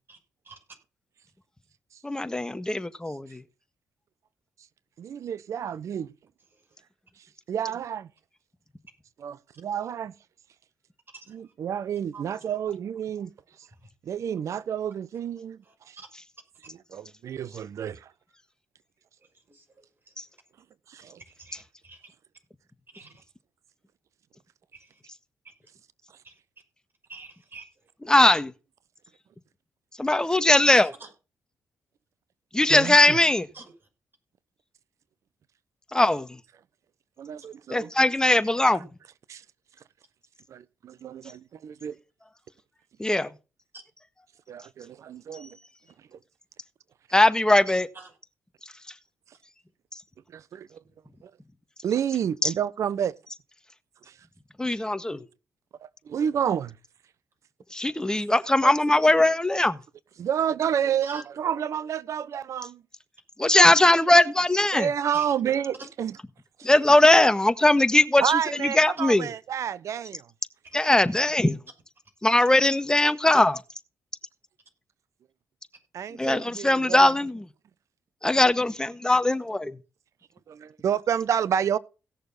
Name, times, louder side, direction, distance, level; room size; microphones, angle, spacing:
voice 1, 2.0-3.3 28.1-28.5 30.0-30.9 32.5-33.4 35.9-36.3 37.7-38.9 43.0-43.3 47.1-47.9 54.6-55.2 57.7-59.8 63.4-64.9 66.6-68.2 68.7-69.3 70.7-71.6 72.2-73.6 76.2-77.4 78.2-79.4, left 1 dB, 15° left, 1.5 m, -20 dB
voice 2, 5.0-6.1 7.5-8.1 9.2-9.3 9.6-10.1 11.3-13.3 14.0-15.6 15.9-16.0 16.9-18.1 20.9-21.2 32.7-33.2 37.2-37.9 39.3-39.4 40.5-42.0 44.5-45.6 46.1-46.2 50.3-50.8 51.2-51.3 51.8-53.1 55.8-56.7 58.6-58.7 60.2-62.8 64.7-66.1 68.2-70.3 75.9-77.2 80.5-81.8, right 8 dB, 70° right, 0.8 m, -29 dB
voice 3, 15.6-16.1 19.2-20.1 21.3-22.1 22.9-23.2 24.7-25.0 25.4-25.5 26.2-26.4 27.1-27.6 30.7-31.1 33.5-33.7 43.7-43.8 47.9-48.2 61.0-61.2 65.1-65.3 70.6-70.9, right 3 dB, 40° right, 6.2 m, -47 dB
17.5 x 6.7 x 4.1 m
supercardioid pair, 55°, 6 cm